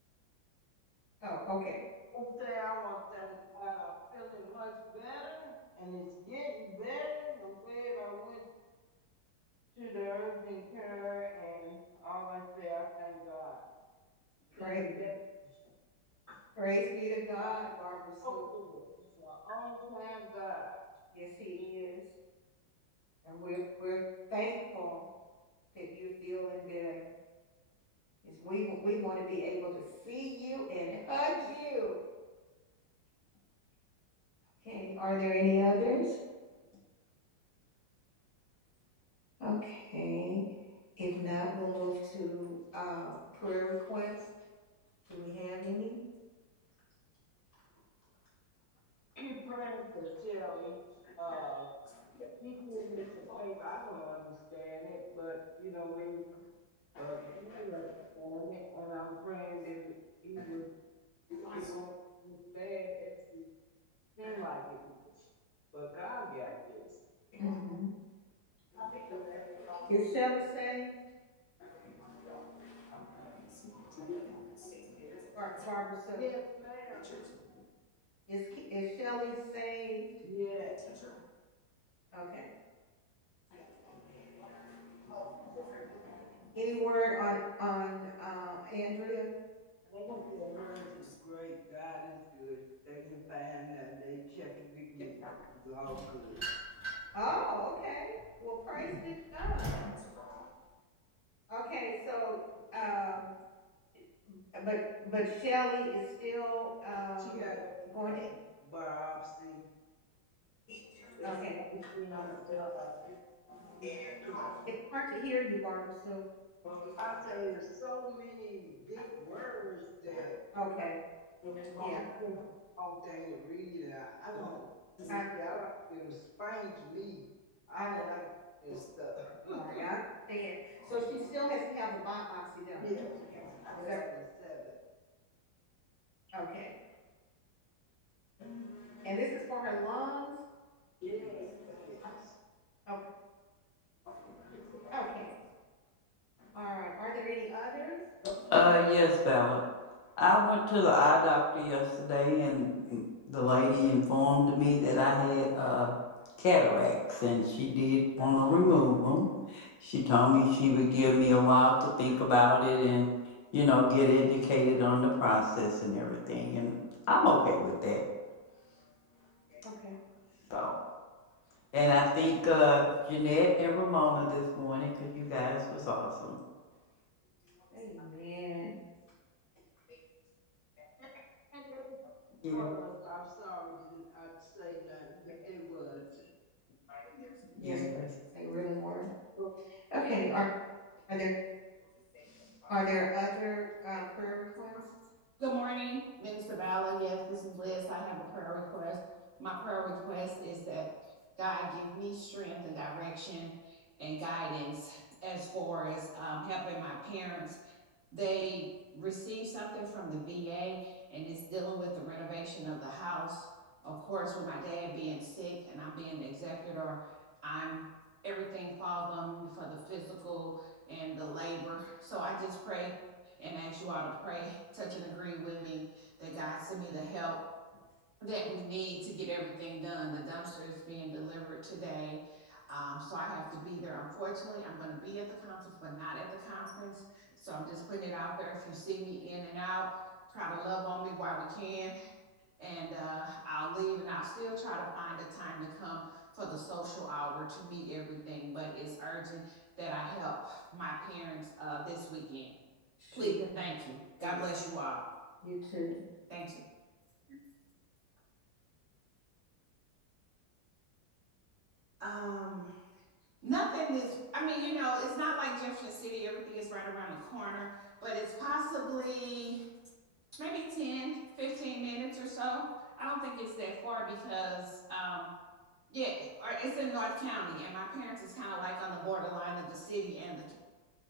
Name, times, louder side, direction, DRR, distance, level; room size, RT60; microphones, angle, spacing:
voice 1, 1.2-1.8 14.5-14.8 16.6-18.4 21.1-22.0 23.2-24.0 24.3-25.1 25.7-27.1 28.2-32.0 34.6-36.2 39.4-40.4 41.0-44.2 45.0-46.0 67.4-67.9 69.9-71.0 75.3-76.2 78.3-80.0 82.1-82.5 86.0-86.1 86.5-89.3 97.1-99.7 101.5-102.3 102.7-103.3 103.9-107.4 107.9-108.3 111.2-111.6 114.9-116.2 120.5-120.9 121.8-122.0 125.1-125.3 127.8-128.0 129.5-130.0 130.3-132.9 133.7-134.0 136.3-136.7 139.0-140.3 142.9-143.0 144.9-145.3 146.5-148.0 169.6-170.0 177.7-178.7 187.6-187.8 188.3-189.1 189.9-190.4 191.1-191.3 192.7-194.8 253.0-253.3 254.2-254.4 255.4-256.0, left 1 dB, 65° left, -12 dB, 2.0 m, -36 dB
voice 2, 2.1-8.4 9.8-13.6 14.5-15.1 16.3-16.4 17.4-17.5 18.2-20.8 49.1-51.7 52.4-56.2 57.0-59.9 60.2-60.6 61.5-61.9 62.2-63.4 64.2-65.2 65.7-66.9 73.2-73.4 74.0-74.2 76.1-77.0 80.2-80.8 89.8-96.4 98.7-99.0 107.2-107.7 108.1-109.7 111.2-111.3 111.9-112.9 114.2-114.7 117.0-121.1 121.8-122.4 122.8-124.7 125.0-127.2 127.7-128.2 128.6-129.8 132.8-134.7 141.0-141.4 141.8-142.4 181.0-181.1 181.5-181.9 182.5-186.0 189.4-189.5 190.1-190.3, equal, 45° left, -11 dB, 1.0 m, -43 dB
voice 3, 68.8-69.9 71.6-71.7 72.0-73.2 73.9-75.3 77.1-77.2 83.5-83.6 84.1-85.3 85.6-86.2 90.1-90.2 95.2-95.3 100.2-100.3 110.7-111.1 112.1-112.6 113.5-114.5 116.6-116.9 121.4-122.0 128.7-128.8 133.6-133.7 138.4-139.1 141.0-141.1 142.0-142.1 144.1-144.2 144.5-144.9 148.2-149.6 150.2-153.0 153.3-155.9 156.4-163.1 163.5-166.8 167.1-168.0 170.5-170.8 171.7-176.3 182.4-182.7 186.9-187.3 187.6-188.1, left 3 dB, 90° left, -3 dB, 1.4 m, -29 dB
sound 1, 95.8-97.2 97.7-100.0, right 1 dB, 10° right, 0.7 m, -40 dB
voice 4, 195.4-199.0 199.4-200.9 201.4-207.7 208.1-213.4 213.8-217.0 217.4-217.9 218.2-222.9 223.2-227.4 228.2-240.0 240.3-242.1 242.6-252.5 253.2-255.0 256.3-256.6 257.3-257.4 262.0-262.8 263.4-269.7 270.4-272.7 273.0-275.3 275.9-280.5, right 2 dB, 75° right, -9 dB, 0.6 m, -39 dB
4.1 x 2.6 x 2.3 m, 1.3 s
omnidirectional pair, 2.1 m